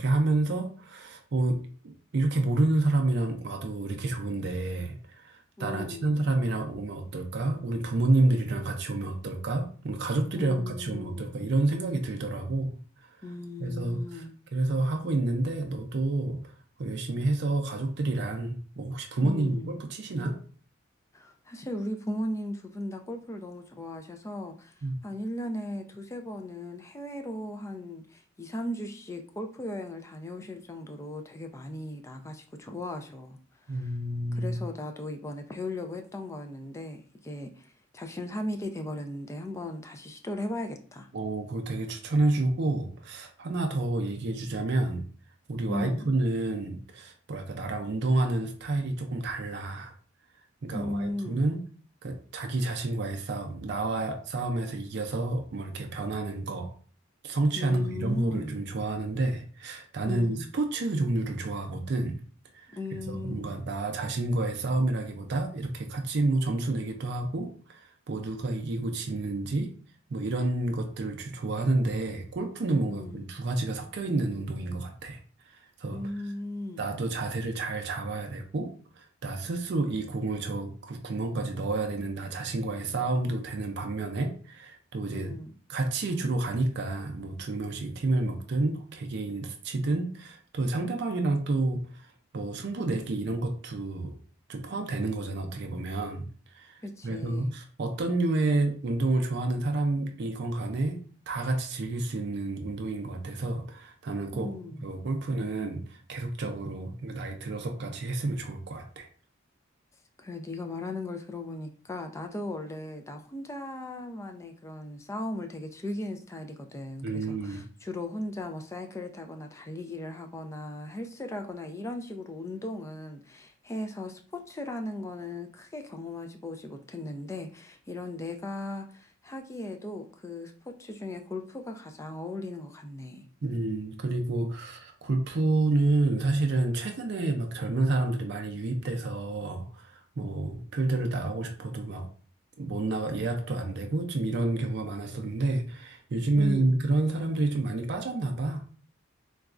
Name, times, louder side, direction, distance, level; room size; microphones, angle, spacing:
voice 1, 0.0-1.6 1.8-12.7 13.0-13.1 13.6-14.2 14.5-16.4 16.8-20.3 24.8-25.0 33.7-34.6 41.1-45.0 45.5-49.9 50.6-51.6 52.0-56.7 57.2-62.2 62.5-69.7 70.1-75.2 75.5-76.0 76.8-78.7 79.0-85.3 85.7-92.1 92.3-94.1 94.5-101.0 101.3-104.5 104.8-109.1 117.0-117.6 133.4-142.1 142.6-148.7, right 2 dB, 55° right, 0.4 m, -29 dB
voice 2, 5.6-6.2 10.3-11.3 13.2-14.4 19.2-19.8 21.1-33.4 33.7-33.9 34.3-41.1 45.7-46.1 50.7-51.5 57.6-58.6 60.0-60.5 62.7-63.6 72.9-73.3 75.9-76.9 85.1-85.5 96.8-97.6 104.3-104.9 110.2-133.2 146.4-146.9, left 1 dB, 15° left, 0.3 m, -37 dB
4.0 x 2.3 x 2.4 m
head